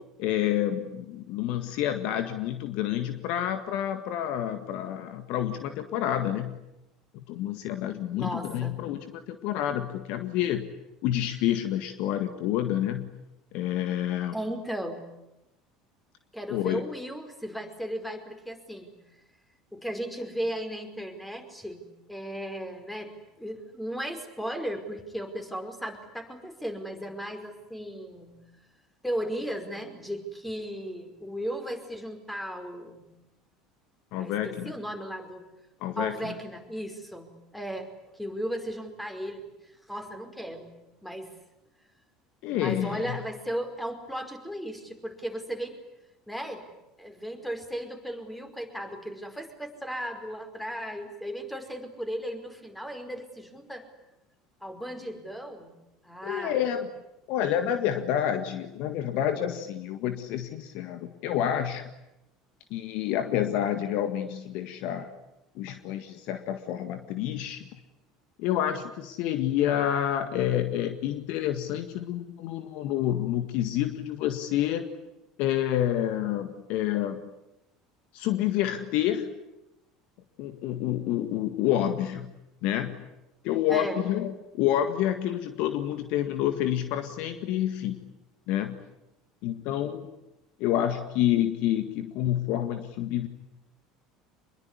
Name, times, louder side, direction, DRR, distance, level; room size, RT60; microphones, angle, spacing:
voice 1, 0.2-6.5 7.3-10.7 11.0-13.1 13.5-14.3 16.5-16.8 34.1-34.7 35.8-36.3 42.4-43.2 56.2-56.9 57.3-61.8 62.7-65.1 65.6-67.7 68.4-74.8 75.4-77.2 78.1-79.3 80.4-82.3 82.6-83.0 83.4-88.0 88.5-88.8 89.4-90.1 90.6-93.3, left 11 dB, 60° left, 9 dB, 1.8 m, -28 dB
voice 2, 8.2-8.8 14.3-15.0 16.3-18.9 19.7-21.8 22.1-28.3 29.0-33.0 34.2-35.5 36.0-39.5 39.9-40.7 41.0-41.3 42.5-45.7 46.3-46.7 47.0-53.9 54.6-55.7 56.0-56.6 83.7-84.0, equal, 5° left, 6 dB, 5.1 m, -36 dB
26.0 x 22.0 x 9.9 m, 0.91 s
figure-of-eight pair, 70°, 2 cm